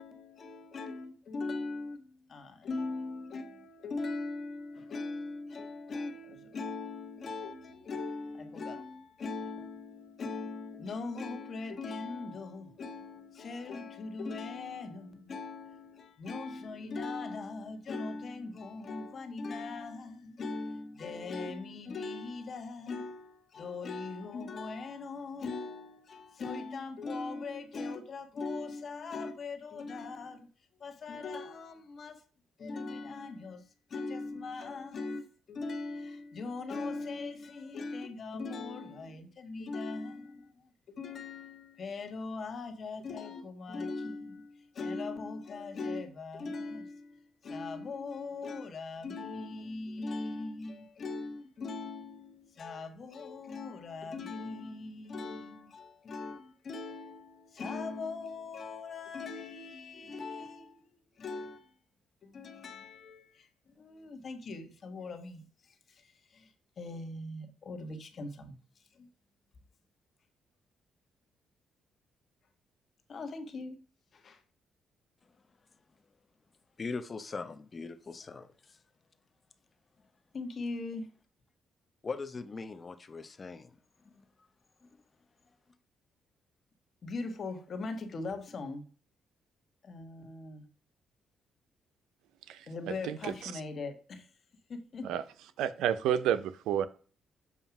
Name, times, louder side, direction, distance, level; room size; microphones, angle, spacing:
voice 1, 0.0-30.5 30.8-32.2 32.6-61.7 62.2-68.6 68.9-69.1 73.1-73.8 74.1-74.4 80.3-81.1 87.0-88.9 89.8-90.7 92.7-94.3 94.7-95.1, left 3 dB, 50° left, 1.4 m, -40 dB
voice 2, 76.8-78.8 82.0-83.8 84.1-84.2 84.8-85.0, left 4 dB, 35° left, 0.7 m, -41 dB
voice 3, 92.5-93.6 95.0-95.2 95.6-96.9, right 9 dB, 90° right, 0.5 m, -31 dB
7.3 x 2.8 x 5.9 m
cardioid pair, 90°, 0 cm